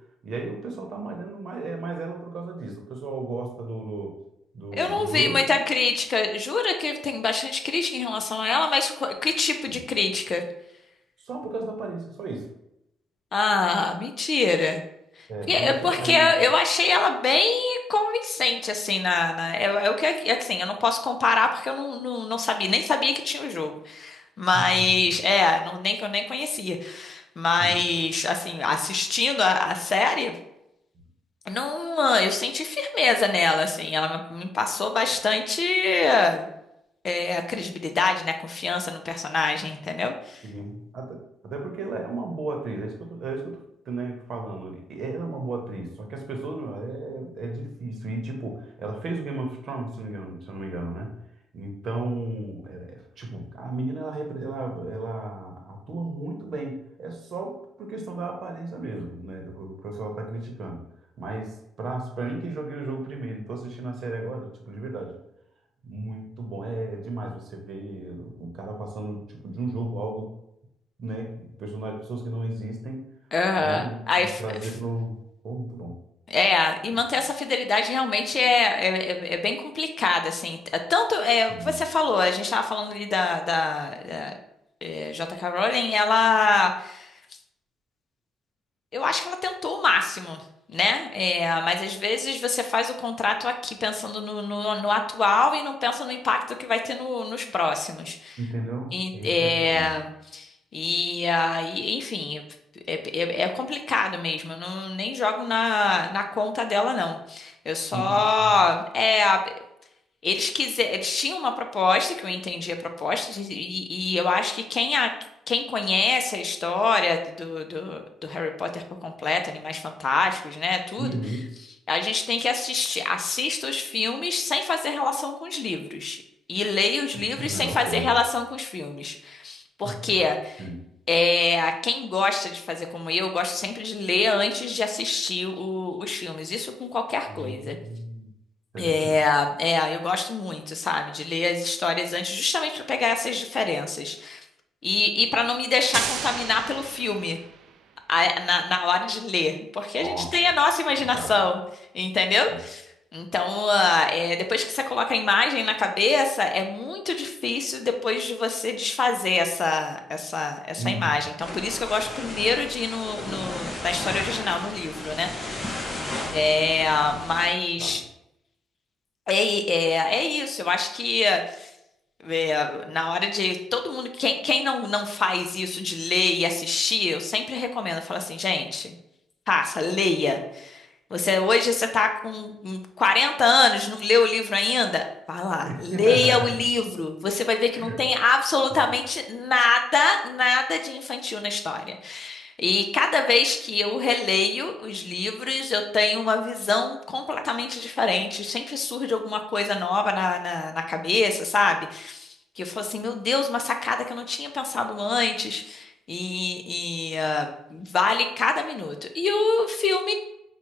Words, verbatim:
E aí o pessoal tá malhando mais, é, mais ela por causa disso. O pessoal gosta do, do, Eu do, não do vi Logan. muita crítica. Jura que tem bastante crítica em relação a ela, mas qu- que tipo de crítica? Só por causa da aparência, só isso. Ah, mentira. É, Porque aí, porque aí eu achei ela bem convincente, assim, na, na eu, eu, que- assim, eu não posso comparar porque eu não, não, não sabia, nem sabia que tinha o jogo. uhum, Mas, é, não, nem que eu nem conhecia. sim. Mas, assim, assistindo a, a série, não, eu senti firmeza nela, assim, ela me passou bastante é, credibilidade, né, confiança no personagem, entendeu? Sim. Até, até porque ela é uma boa atriz, é isso que eu tô, é isso que eu tô, né, falando. Ela é uma boa atriz, só que as pessoas, meu, é, é difícil. E, tipo, ela fez o Game of Thrones, se não me engano, se eu não me engano, né? Então, é, tipo, a menina, ela, repre- ela, ela atua muito bem. É só por questão da aparência mesmo, né? O pessoal tá criticando. Mas, pra, pra mim que joguei o jogo primeiro e tô assistindo a série agora, tipo, de verdade. Muito bom, é, é demais você ver o cara passando tipo de um jogo algo, né, personagens, pessoas que não existem, Aham. né, Aí, e trazer pro pô, muito bom. É, e manter essa fidelidade realmente é, é, é- é bem complicado, assim. É Tanto, é, você Sim. falou, a gente estava falando ali da, da, da, é, J K. Rowling, ela, eu acho que ela tentou o máximo, né? É, mas às vezes você faz o contrato aqui pensando no, no, no atual e não pensa no impacto que vai ter no- nos próximos. Entendeu? E, É isso que é foda. é, e aí, enfim, é, é- é complicado mesmo. Eu não, nem jogo na, na conta dela, não. Eu Uhum. só. É, eles quiser, eles tinham uma proposta, que eu entendi a proposta, e, e eu acho que quem, a, quem conhece a história do, do, do Harry Potter por completo, Animais Fantásticos, né? Tudo, Uhum. a gente tem que assistir, assista os filmes sem fazer relação com os livros. E leia os Isso é a livros sem melhor fazer coisa. relação com os filmes. Porque Sim. é, quem gosta de fazer como eu, gosto sempre de ler antes de assistir o- os filmes. Isso com qualquer coisa. Hum, É, interessante. é, eu gosto muito, sabe, de ler as histórias antes, justamente para pegar essas diferenças. E, e para não me deixar contaminar pelo filme a- na, na hora de ler. Porque a gente tem a Nossa, nossa exato. imaginação, entendeu? É. Então, ah, é, depois que você coloca a imagem na cabeça, é muito difícil depois de você desfazer essa, essa, essa Uhum. imagem. Então, por isso que eu gosto primeiro de ir no, no- na história original, no livro, né? É, Tá. mas é, é, é isso. Eu acho que é, na hora de todo mundo, quem, quem não, não faz isso de ler e assistir, eu sempre recomendo, eu falo assim, gente, faça, leia. Você hoje você está com quarenta anos, não leu o livro ainda? Vai lá, leia o livro. Você vai ver que não tem absolutamente nada, nada de infantil na história. E cada vez que eu releio os livros, eu tenho uma visão completamente diferente. Sempre surge alguma coisa nova na, na, na cabeça, sabe? Que eu falo assim, meu Deus, uma sacada que eu não tinha pensado antes. E, e, ah, vale cada minuto. E o filme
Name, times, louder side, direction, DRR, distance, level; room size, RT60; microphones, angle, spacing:
voice 1, 0.2-4.2 4.5-5.6 9.7-9.8 11.2-12.5 15.3-16.3 24.5-24.7 27.6-27.8 40.4-43.6 43.8-51.1 51.5-60.8 61.2-65.2 65.8-70.3 71.0-73.1 73.6-76.0 81.5-81.8 98.4-99.9 107.9-108.5 121.0-121.5 127.4-128.2 129.8-130.0 130.6-130.8 137.3-138.3 138.7-139.2 150.0-150.5 151.1-151.4 152.5-152.6 160.8-161.2 166.2-166.4 167.0-167.2 167.8-168.0 185.6-186.6 187.7-188.0, right 2 dB, 60° right, 3 dB, 0.9 m, -34 dB
voice 2, 4.8-10.4 13.3-14.8 15.5-30.3 31.5-36.5 37.0-40.4 73.3-74.4 76.3-80.6 80.9-84.3 84.8-87.1 88.9-90.4 90.7-98.4 98.9-102.4 102.9-109.4 110.2-115.1 115.5-121.1 121.9-126.2 126.5-130.4 131.1-137.8 138.8-144.4 144.8-147.4 148.1-151.6 151.9-152.8 153.1-165.6 166.3-168.0 169.3-171.7 172.2-178.9 179.5-180.9 181.1-202.3 202.6-210.1, left 4 dB, 45° left, 6 dB, 0.5 m, -25 dB
sound 1, 145.9-147.8, right 7 dB, 75° right, 0.3 m, -32 dB
sound 2, 161.4-167.5, left 1 dB, 30° left, 0.9 m, -34 dB
5.5 x 2.3 x 3.1 m, 0.81 s
cardioid pair, 90°, 0 cm